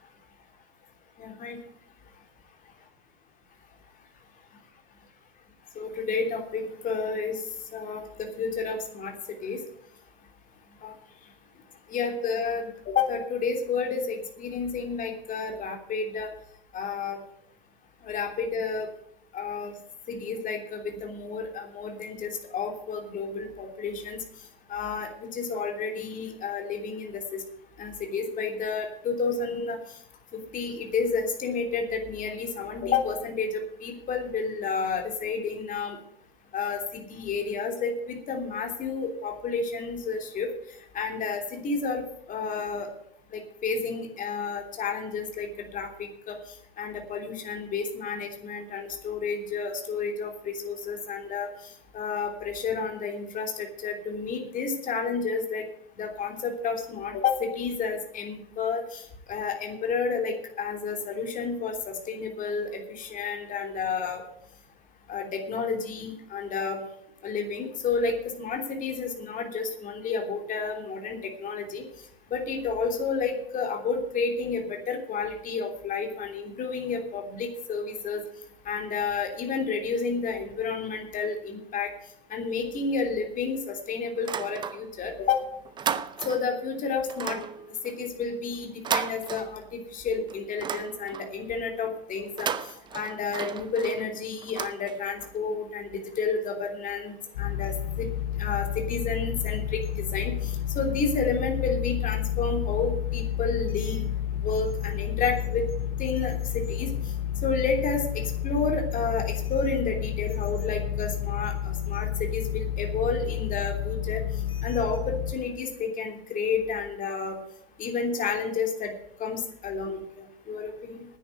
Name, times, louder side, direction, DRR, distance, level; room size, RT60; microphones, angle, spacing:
voice 1, 1.2-1.6 5.7-7.4 7.7-8.0 8.4-9.1 9.4-9.6 10.8-10.9 11.9-16.3 16.7-17.2 18.0-18.9 19.3-19.7 20.1-24.2 24.7-27.4 27.8-29.8 30.3-36.0 36.5-40.5 40.9-42.9 43.3-46.4 46.8-51.5 51.9-55.6 56.0-59.0 59.3-64.2 65.1-66.8 67.2-71.8 72.3-78.2 78.6-81.9 82.3-85.5 86.2-87.4 87.8-92.5 92.9-97.7 98.0-98.1 98.4-104.0 104.4-105.6 106.0-106.9 107.4-114.2 114.6-117.4 117.8-118.9 119.2-121.0, left 5 dB, 25° left, 3 dB, 3.1 m, -31 dB
sound 1, 84.2-85.1 85.4-86.6 87.1-89.9 90.3-91.4 92.2-95.3, right 7 dB, 15° right, 0.6 m, -34 dB
sound 2, 97.3-115.3, left 10 dB, 75° left, 3.1 m, -30 dB
9.9 x 9.3 x 9.1 m, 0.71 s
hypercardioid pair, 120°, 30 cm